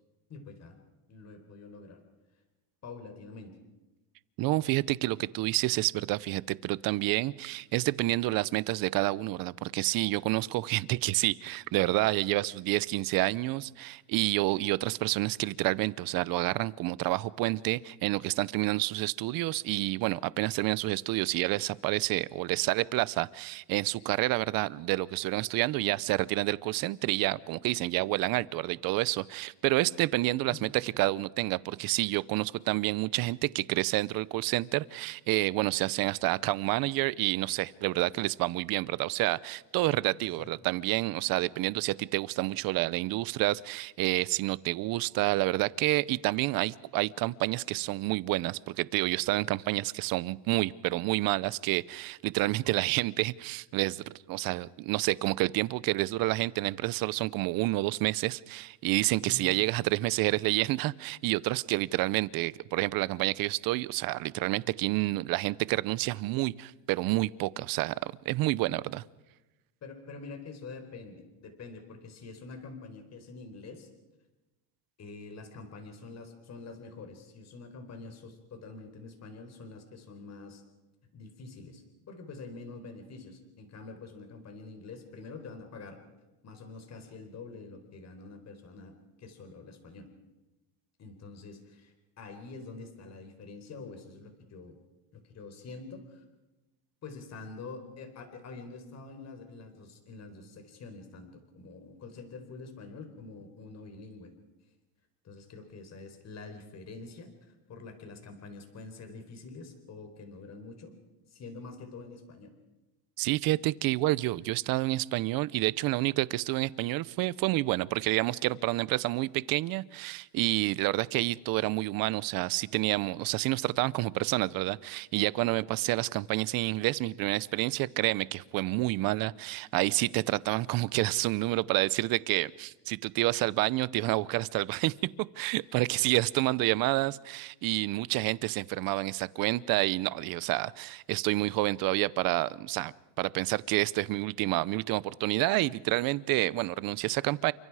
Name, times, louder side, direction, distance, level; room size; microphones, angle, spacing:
voice 1, 0.3-0.8 1.1-2.0 2.8-3.6 30.5-30.7 40.4-40.5 59.2-59.6 69.8-73.9 75.0-80.6 81.1-86.0 86.4-88.9 89.2-90.1 91.0-94.7 95.1-96.2 97.0-104.3 105.2-111.0 111.3-112.5, left 3 dB, 30° left, 4.3 m, -46 dB
voice 2, 4.4-67.9 68.2-69.0 113.2-134.9 135.4-147.5, right 18 dB, 45° right, 0.7 m, -29 dB
29.0 x 25.0 x 4.9 m
cardioid pair, 140°, 49 cm